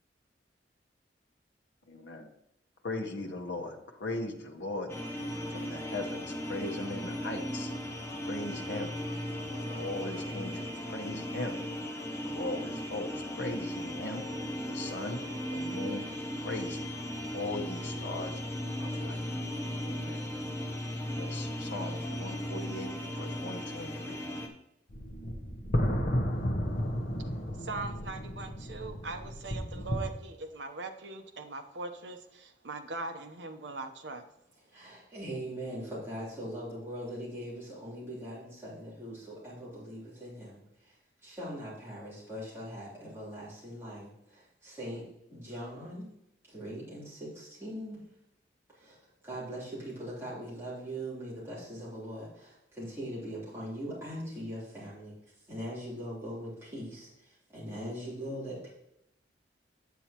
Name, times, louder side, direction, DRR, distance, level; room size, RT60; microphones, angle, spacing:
voice 1, 1.9-2.3 2.8-4.9 5.5-7.7 8.3-9.0 9.5-11.6 12.2-14.2 14.6-15.2 15.5-16.0 16.4-16.9 17.3-18.4 18.8-19.2 19.8-20.2 21.2-24.2, left 2 dB, 80° left, 2 dB, 1.0 m, -39 dB
sound 1, 4.9-24.5, equal, 15° left, 0.8 m, -37 dB
sound 2, 24.9-30.1, equal, 50° left, 1.0 m, -33 dB
voice 2, 27.2-34.2, right 3 dB, 75° right, 7 dB, 0.9 m, -41 dB
voice 3, 34.7-45.0 45.3-46.1 46.5-48.0 48.7-49.0 49.2-55.1 55.5-58.7, equal, 15° right, -9 dB, 3.3 m, -41 dB
9.4 x 8.1 x 2.9 m, 0.81 s
head